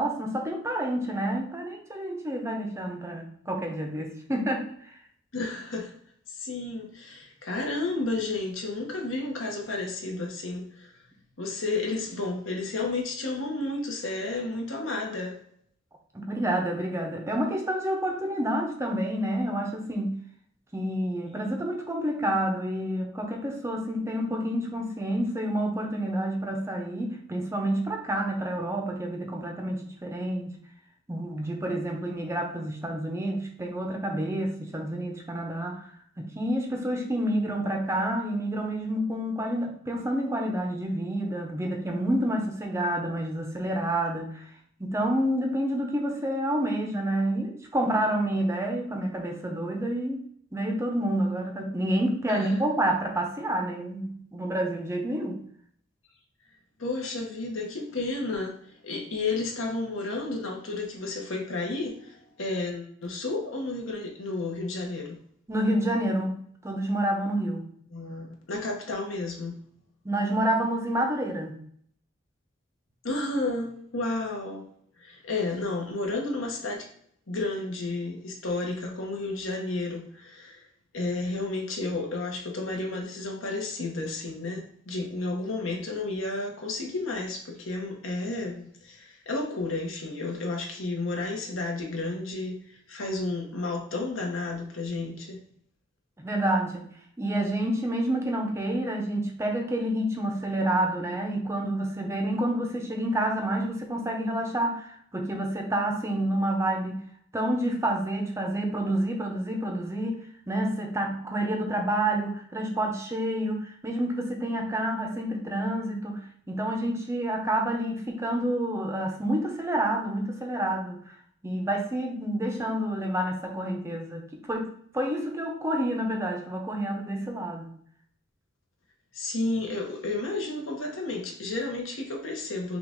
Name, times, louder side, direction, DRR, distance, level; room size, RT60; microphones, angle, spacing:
voice 1, 0.0-4.9 16.1-20.2 20.7-30.5 31.1-35.9 36.2-44.4 44.8-50.2 50.5-55.4 65.5-67.6 70.0-71.5 96.2-96.9 97.2-107.0 107.3-121.2 121.4-124.7 124.9-127.7, right 1 dB, 15° right, 2 dB, 0.6 m, -29 dB
voice 2, 5.3-6.0 6.3-10.9 11.4-15.4 52.3-52.5 56.8-65.2 67.9-69.6 73.0-74.7 75.0-76.9 77.3-80.6 80.9-95.4 129.1-132.8, left 2 dB, 75° left, 1 dB, 1.1 m, -32 dB
5.9 x 2.4 x 3.6 m, 0.64 s
head